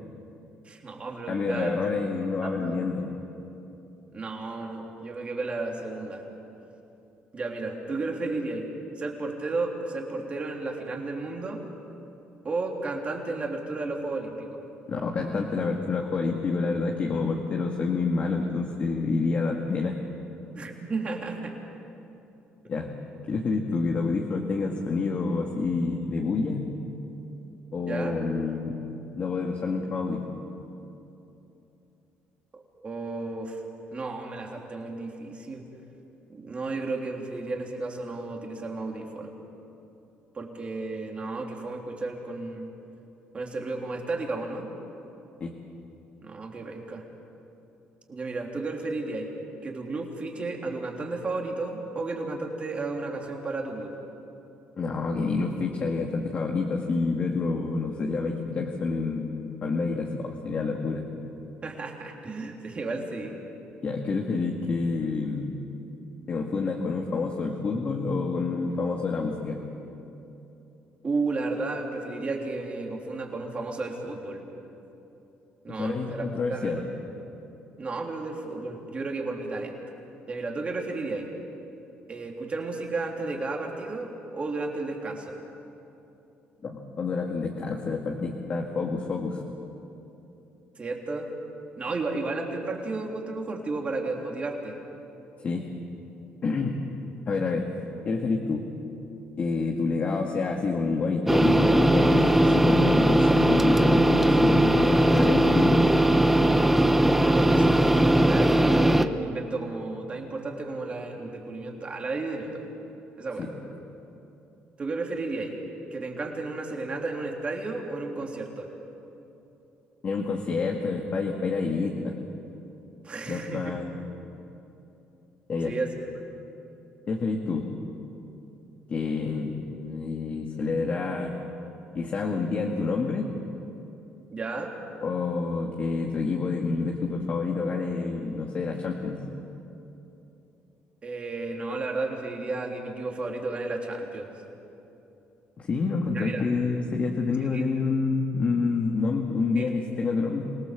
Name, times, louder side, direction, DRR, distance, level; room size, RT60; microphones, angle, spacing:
voice 1, 0.7-1.7 2.4-2.8 4.1-6.2 7.3-8.7 9.0-11.6 12.4-14.6 20.5-21.6 27.9-28.2 32.5-33.6 33.9-35.6 36.3-39.3 40.3-42.7 43.3-44.7 46.2-47.0 48.1-49.3 49.6-53.9 61.6-63.3 71.0-74.4 75.6-76.2 76.5-76.7 77.8-79.8 80.3-81.3 82.1-85.4 90.8-91.3 91.8-94.8 107.2-107.8 108.2-112.6 113.2-113.5 114.8-115.6 115.9-118.7 123.0-123.7 125.6-125.9 134.3-134.7 141.0-144.3 146.1-146.4 147.5-147.6 149.6-149.7, right 3 dB, 30° right, 0 dB, 3.5 m, -33 dB
voice 2, 1.3-3.0 14.9-20.0 22.7-22.9 23.3-26.7 27.7-28.8 29.2-30.3 45.4-45.6 54.8-61.0 63.8-65.5 66.3-69.6 75.7-76.8 86.6-89.4 95.4-95.7 96.4-96.8 97.3-97.7 98.1-98.7 99.4-105.9 113.4-113.5 120.0-122.2 123.3-123.9 125.5-125.8 127.1-127.7 128.9-131.3 131.9-133.3 135.0-139.2 145.6-150.4, left 4 dB, 40° left, 0 dB, 2.1 m, -28 dB
radio white noise tuning, 101.3-109.1, right 1 dB, 5° right, 0.9 m, -20 dB
27.0 x 18.5 x 7.5 m, 2.9 s
cardioid pair, 105°, 4 cm